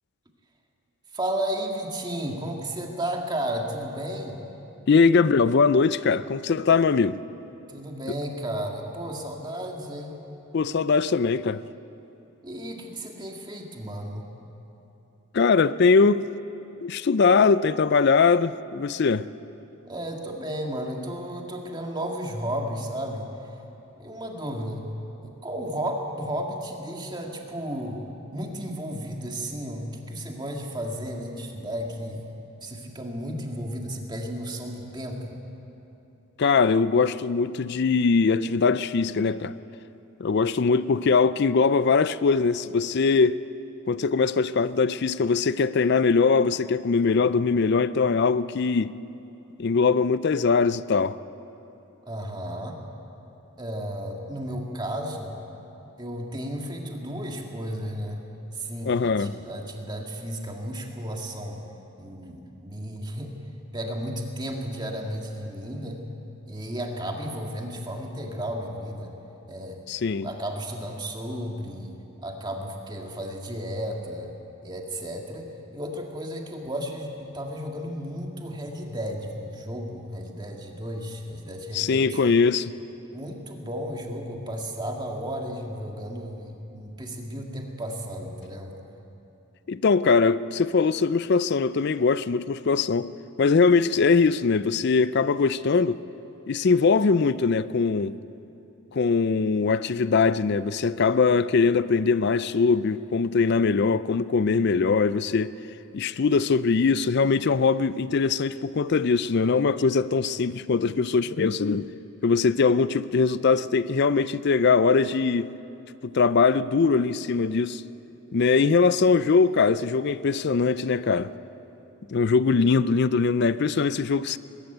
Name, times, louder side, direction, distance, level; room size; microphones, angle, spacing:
voice 1, 1.1-4.4 7.7-10.2 12.4-14.3 19.9-23.6 24.0-24.9 25.2-28.1 28.3-32.3 32.6-35.4 52.0-52.8 53.6-55.4 56.0-58.2 58.5-61.6 62.0-63.3 63.7-66.0 66.5-69.1 69.5-69.8 70.2-71.9 72.2-74.3 74.6-82.3 83.1-88.7, equal, 20° right, 2.0 m, -33 dB
voice 2, 4.9-7.2 10.5-11.6 15.3-16.2 16.8-19.3 36.4-39.5 40.2-43.4 43.9-48.9 49.6-51.2 58.9-59.3 69.9-70.3 81.7-82.7 89.7-93.1 93.4-96.0 96.5-98.2 98.9-105.5 105.9-111.9 112.2-115.5 116.0-117.8 118.3-121.3 122.1-124.4, left 4 dB, 50° left, 0.4 m, -21 dB
20.5 x 15.0 x 9.2 m
head